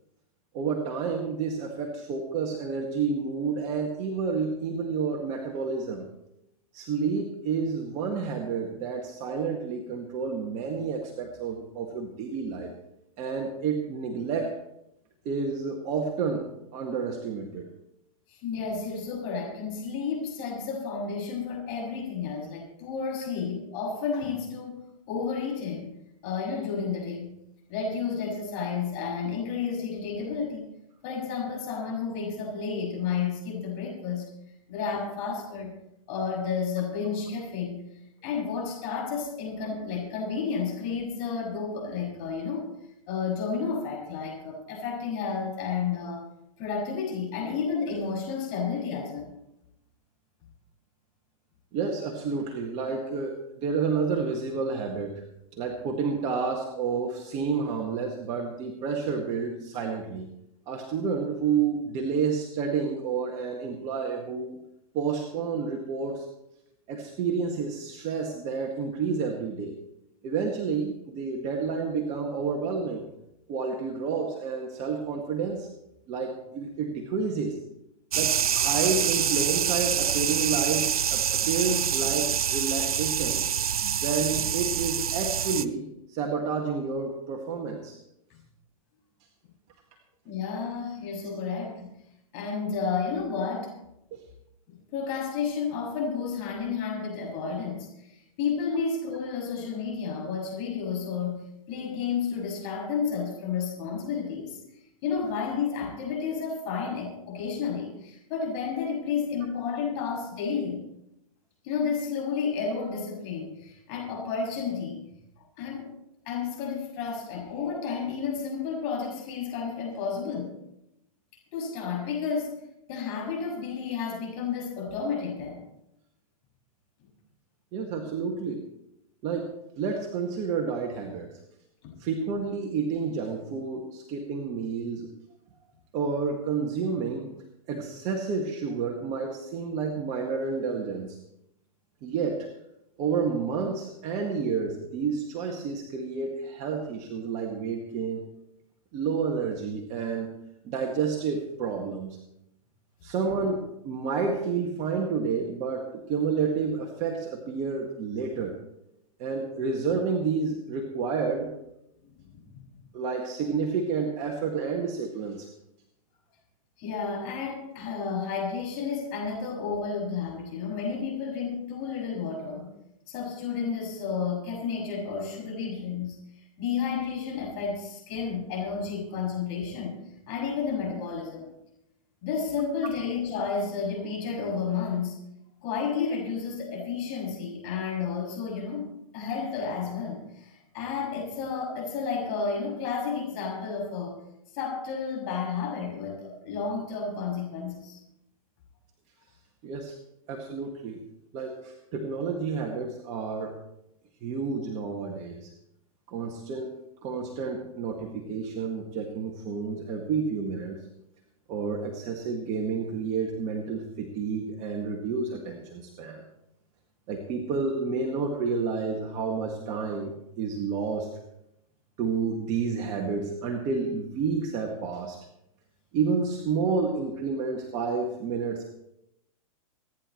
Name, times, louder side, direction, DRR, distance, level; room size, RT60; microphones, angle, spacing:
voice 1, 0.5-6.1 6.7-12.7 13.2-14.6 15.3-17.7 51.7-55.2 55.5-60.3 60.7-64.6 64.9-66.3 66.9-69.7 70.2-73.1 73.5-75.7 76.1-77.6 78.1-83.4 84.0-88.0 94.1-94.2 127.7-128.6 129.2-131.4 132.0-135.1 135.9-137.3 137.7-141.2 142.0-142.5 143.0-148.3 148.9-150.3 150.6-152.2 153.0-153.6 153.8-158.6 159.2-161.5 162.9-165.5 199.6-199.9 200.3-201.0 201.3-203.6 204.2-205.5 206.1-210.8 211.5-216.2 217.1-221.1 222.0-225.2 225.9-228.7, right 5 dB, 40° right, 1 dB, 1.9 m, -30 dB
voice 2, 18.3-25.9 26.2-27.4 27.7-30.6 31.0-34.3 34.7-35.7 36.1-37.9 38.2-42.7 43.1-46.2 46.6-49.3 90.2-91.9 92.3-93.7 94.7-104.6 105.0-110.8 111.6-115.1 115.6-115.9 116.2-120.6 121.5-122.5 122.9-125.6 131.8-132.0 162.1-162.6 166.8-172.7 173.1-176.2 176.6-180.0 180.3-181.5 182.2-185.2 185.6-188.9 189.1-194.1 194.5-198.0, left 6 dB, 50° left, -1 dB, 6.7 m, -31 dB
Alka Seltzer effervescent tablets sizzling, 78.1-85.7, right 8 dB, 85° right, 0.6 m, -26 dB
27.0 x 10.5 x 3.2 m, 0.83 s
hypercardioid pair, 120°, 18 cm